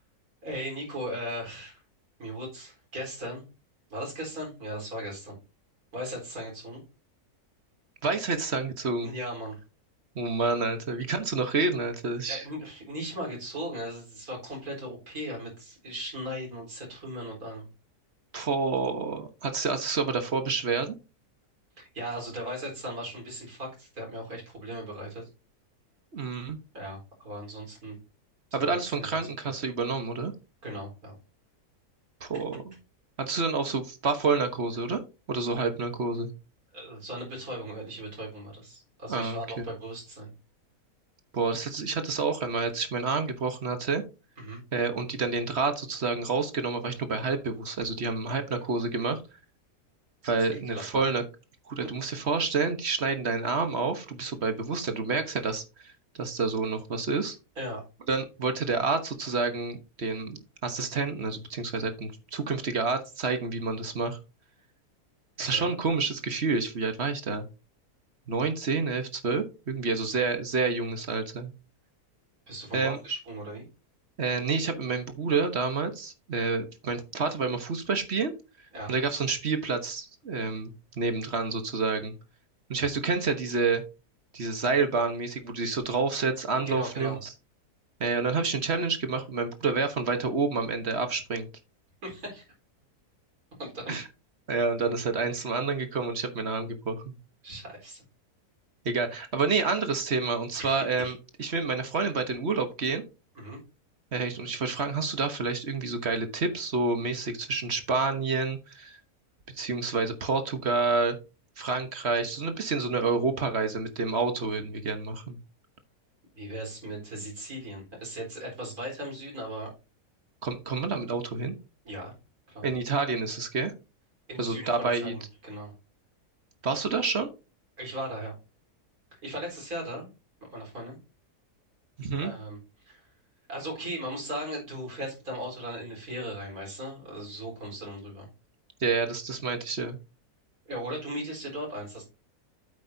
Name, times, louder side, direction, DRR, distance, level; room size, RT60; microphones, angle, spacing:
voice 1, 0.4-1.8 2.2-3.4 3.9-5.4 5.9-6.8 9.0-9.6 12.3-17.7 21.8-25.3 26.7-28.0 28.5-29.2 30.6-31.2 32.3-32.4 36.7-40.3 44.4-44.6 50.2-51.0 57.6-57.8 65.4-65.7 72.5-73.7 78.7-78.9 86.7-87.2 92.0-92.4 93.6-94.0 97.4-98.0 100.6-101.1 103.3-103.6 116.3-119.7 121.8-122.1 122.5-122.6 124.3-125.7 127.8-128.3 129.1-130.1 130.4-131.0 132.2-132.6 132.9-133.1 133.5-138.3 140.7-142.0, right 1 dB, 70° right, -2 dB, 4.7 m, -37 dB
voice 2, 8.0-9.1 10.1-12.4 18.3-20.9 26.1-26.6 28.5-30.3 32.2-32.7 33.2-35.0 35.3-36.3 39.1-39.6 41.3-44.0 44.7-49.2 50.2-51.2 51.7-55.9 56.2-57.4 58.1-64.2 65.4-67.5 68.3-71.5 72.7-73.0 74.2-78.3 78.9-82.1 82.7-83.8 84.3-87.3 88.0-91.5 93.9-94.0 94.5-97.1 98.8-103.0 104.1-109.0 109.5-111.2 111.6-115.4 120.4-121.5 122.6-123.7 124.4-125.1 126.6-127.3 132.0-132.3 138.8-140.0, right 4 dB, 45° right, 8 dB, 1.3 m, -29 dB
8.5 x 8.4 x 2.7 m, 0.29 s
omnidirectional pair, 1.6 m